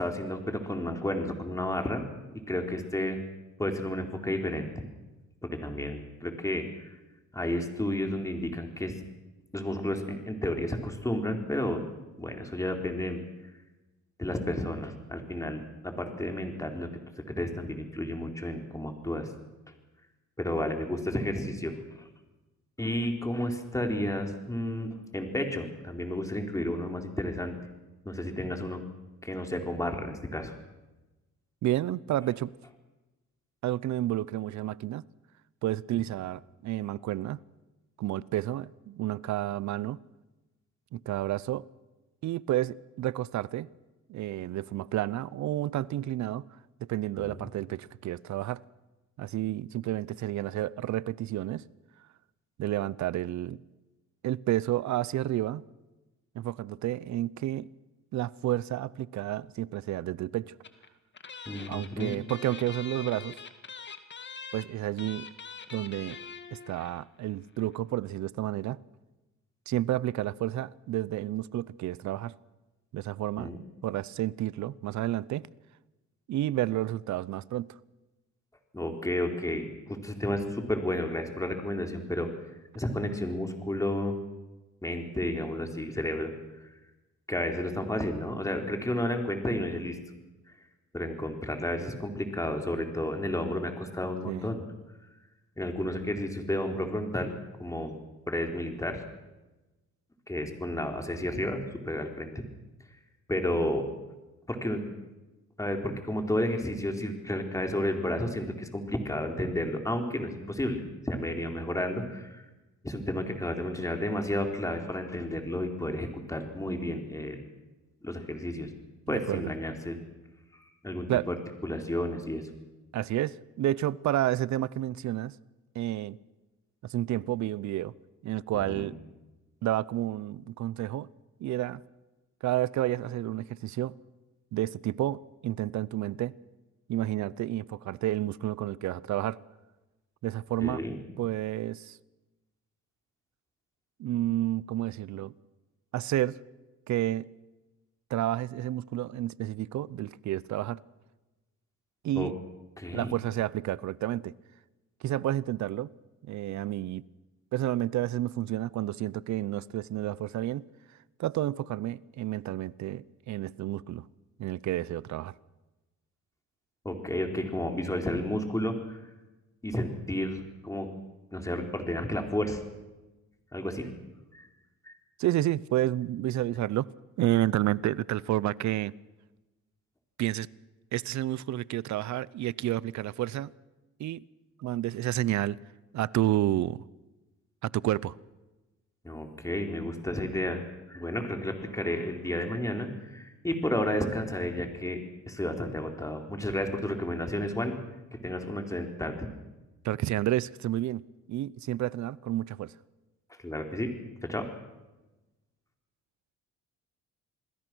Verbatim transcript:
haciendo pero con mancuernas o con una barra, y creo que este puede ser un enfoque diferente, porque también creo que hay estudios donde indican que los músculos en, en teoría se acostumbran, pero bueno, eso ya depende de las personas. Al final la parte mental, lo que tú te crees, también influye mucho en cómo actúas. Pero vale, me gusta ese ejercicio. ¿Y cómo estarías mm, en pecho? También me gustaría incluir uno más interesante. No sé si tengas uno que no sea con barra en este caso. Bien, para pecho, algo que no involucre muchas máquinas, puedes utilizar eh, mancuerna, como el peso, una en cada mano, en cada brazo, y puedes recostarte eh, de forma plana o un tanto inclinado, dependiendo de la parte del pecho que quieras trabajar. Así simplemente serían hacer repeticiones de levantar el, el peso hacia arriba, enfocándote en que la fuerza aplicada siempre sea desde el pecho. Aunque, porque aunque uses los brazos, pues es allí donde está el truco, por decirlo de esta manera. Siempre aplicar la fuerza desde el músculo que quieres trabajar. De esa forma podrás sentirlo más adelante y ver los resultados más pronto. Ok, ok. Justo ese tema es súper bueno, gracias por la recomendación, pero esa conexión músculo-mente, digamos así, cerebro, que a veces no es tan fácil, ¿no? O sea, creo que uno la encuentra y uno dice listo, pero encontrarla a veces es complicado, sobre todo en el hombro me ha costado un Sí. montón. En algunos ejercicios de hombro frontal, como press militar, que es con la base hacia arriba, súper al frente, pero porque, a ver, porque como todo el ejercicio si recae sobre el brazo, siento que es complicado entenderlo, aunque no es imposible, se ha venido mejorando. Es un tema que acabas de mencionar, demasiado clave para entenderlo y poder ejecutar muy bien eh, los ejercicios, pues sin Correcto. dañarse algún tipo Claro, de articulaciones y eso. así es. De hecho, para ese tema que mencionas, eh, hace un tiempo vi un video en el cual daba como un consejo y era, cada vez que vayas a hacer un ejercicio de este tipo, intenta en tu mente imaginarte y enfocarte el músculo con el que vas a trabajar. De esa forma, Sí, puedes, mm, ¿cómo decirlo? Hacer que trabajes ese músculo en específico del que quieres trabajar y ok, la fuerza sea aplicada correctamente. Quizá puedas intentarlo. eh, a mí personalmente a veces me funciona cuando siento que no estoy haciendo la fuerza bien. Trato de enfocarme en- mentalmente en este músculo en el que deseo trabajar. ok, ok, como visualizar el músculo y sentir como, no sé, ordenar que la fuerza, algo así. Sí, sí, sí, puedes visualizarlo eh, mentalmente de tal forma que pienses, este es el músculo que quiero trabajar y aquí voy a aplicar la fuerza y mandes esa señal a tu, a tu cuerpo. Ok, me gusta esa idea. Bueno, creo que la aplicaré el día de mañana y por ahora descansaré ya que estoy bastante agotado. Muchas gracias por tus recomendaciones, Juan. Que tengas una excelente tarde. Claro que sí, Andrés, que estés muy bien y siempre a entrenar con mucha fuerza. Claro que sí. Chao, chao.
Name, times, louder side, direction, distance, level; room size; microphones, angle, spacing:
voice 1, 0.0-2.0 2.5-3.2 3.6-4.7 5.4-6.9 7.3-9.0 9.5-11.9 12.2-13.2 14.2-16.9 17.3-19.3 20.4-22.1 22.8-27.6 28.1-28.8 29.2-30.5 47.2-47.5 61.5-62.1 73.4-73.6 78.7-82.3 82.7-84.2 84.8-86.3 86.6-86.7 87.3-90.0 90.9-94.6 95.6-97.3 97.6-97.9 98.3-99.0 100.3-102.4 103.3-103.9 104.5-104.8 105.6-112.4 112.8-117.4 118.0-118.7 119.1-120.0 120.5-121.4 121.6-122.5 128.7-128.9 140.6-141.0 152.2-152.3 152.8-153.1 166.8-169.0 169.6-170.9 171.3-172.6 173.5-173.9 174.3-174.5 174.8-175.0 189.0-190.6 190.9-195.0 195.3-197.8 198.2-199.3 203.4-203.9 204.2-204.5, left 1 dB, 10° left, 4.0 m, -32 dB
voice 2, 31.6-32.5 33.6-35.0 35.6-37.4 38.0-40.0 40.9-41.7 42.2-43.7 44.1-46.4 46.8-48.6 49.2-51.6 52.6-53.6 54.2-55.6 56.3-57.7 58.1-60.5 61.7-63.4 64.5-65.3 65.7-66.2 66.5-68.8 69.7-72.3 72.9-73.5 73.8-75.5 76.3-77.8 94.2-94.4 119.1-119.5 121.1-121.3 122.9-125.4 125.7-126.2 126.8-127.9 128.2-128.9 129.6-131.1 131.4-131.8 132.4-134.0 134.5-136.3 136.9-139.4 140.2-140.8 141.2-142.0 144.0-145.3 145.9-146.4 146.9-147.3 148.1-150.8 152.0-152.3 152.9-154.3 155.0-155.9 156.2-157.0 157.5-160.6 161.2-164.0 164.4-165.3 175.2-176.9 177.2-178.9 180.2-180.5 180.9-183.5 184.0-184.2 184.6-185.6 185.9-186.8 187.6-188.1 199.8-201.0 201.3-202.7, right 14 dB, 70° right, 0.7 m, -30 dB
sound 1, 60.6-60.9 61.1-67.0 67.3-67.4 67.6-67.8, left 5 dB, 35° left, 1.9 m, -44 dB
28.0 x 20.5 x 6.2 m
cardioid pair, 90°, 30 cm